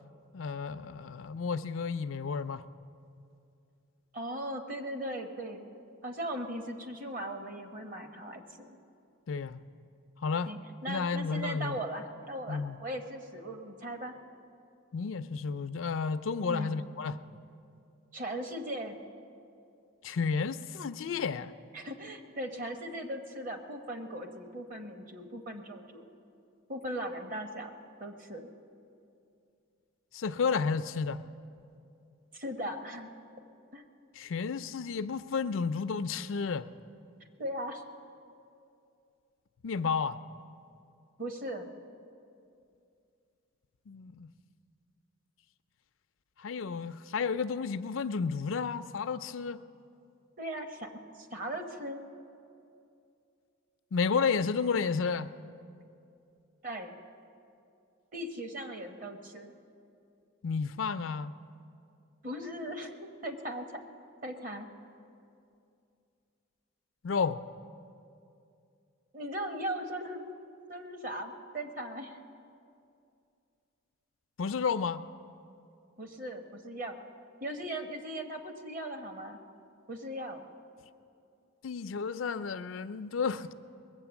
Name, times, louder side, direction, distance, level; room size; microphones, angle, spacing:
voice 1, 0.3-2.7 9.3-9.6 10.2-10.5 10.9-11.8 12.5-12.8 14.9-17.2 20.0-21.5 30.1-31.2 34.1-36.7 39.6-40.2 43.9-44.3 46.4-49.6 53.9-55.3 60.4-61.3 67.0-67.4 74.4-75.0 81.6-83.5, left 5 dB, 75° left, 0.4 m, -32 dB
voice 2, 4.1-5.7 6.0-8.8 10.5-14.1 16.5-16.8 18.1-19.0 21.7-26.1 26.7-27.7 28.0-28.5 32.3-33.1 33.7-33.8 37.4-37.8 41.2-41.7 50.4-52.0 56.6-57.0 58.1-59.6 62.2-63.8 64.2-64.7 69.1-70.2 70.7-72.2 76.0-77.0 77.4-79.4 79.9-80.5, right 1 dB, 40° right, 1.0 m, -38 dB
20.5 x 8.0 x 7.0 m
head